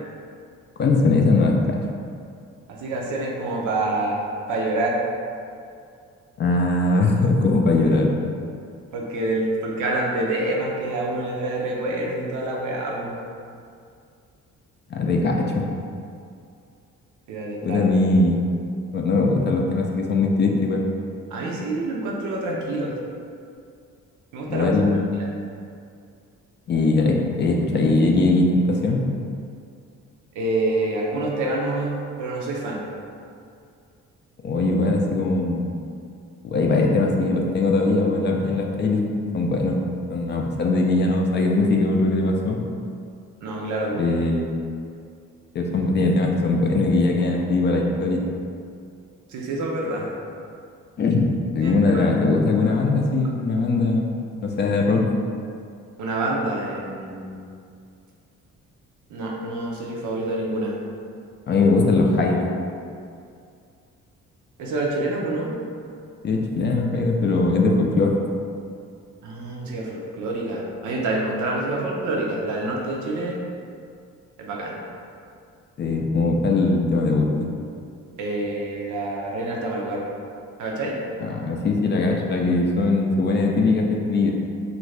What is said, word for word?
¿Cuándo se le dice? No, cacho. Así canciones como para pa llorar. Ah, como para llorar. Porque, porque hablan de temas que a uno le trae recuerdos y toda la weá. Ah, de cacho. Bueno, a mí no, no me gustan los temas que son muy tristes, igual. A mí sí, lo encuentro tranquilo. Me gusta la música. ¿Y hay equivocación? Eh, algunos temas no, pero no soy fan. Oye, igual así como... Güey, varios temas que los tengo todavía en la, en la playlist. Son buenos, a pesar de que ya no sabía música por lo que le pasó. No, claro. Eh, son temas que son buenos y que ya quedan vivos la historia. Sí, sí, eso es verdad. ¿Alguna de las te gusta alguna banda así? ¿Una banda, no sé, de rock? Una banda, eh... No, no soy mi favorito de ninguna. A mí me gustan los Jaivas. ¿Eso era chileno o no? Sí, es chileno, pero es de folclore. Ah, música folclórica. A mí me gusta la música folclórica. La del norte de Chile es bacana. Sí, como el tema de gusto. Eh, la reina del Tamargual. ¿La cachai? Ah, sí, sí, la cacho, la que son, se ponen típicas de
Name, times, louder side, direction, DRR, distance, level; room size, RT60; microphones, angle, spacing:
voice 1, 0.8-1.8 6.4-8.1 14.9-15.6 17.6-18.5 18.9-20.8 24.5-25.2 26.7-29.1 34.4-35.8 36.4-39.0 39.3-39.8 40.1-42.6 43.9-44.5 45.5-48.2 51.0-55.0 61.5-62.5 66.2-68.1 75.8-77.5 81.2-84.3, left 3 dB, 35° left, 0 dB, 0.4 m, -20 dB
voice 2, 2.7-4.2 4.5-5.0 8.9-13.2 17.3-17.8 21.3-22.9 24.3-24.7 30.3-32.8 43.4-44.0 49.3-50.1 51.6-51.7 56.0-57.5 59.1-60.7 64.6-65.5 69.2-73.4 74.4-74.8 78.2-80.1 80.6-81.0, right 2 dB, 75° right, -2 dB, 0.6 m, -27 dB
2.7 x 2.5 x 3.2 m, 2.4 s
cardioid pair, 90°, 30 cm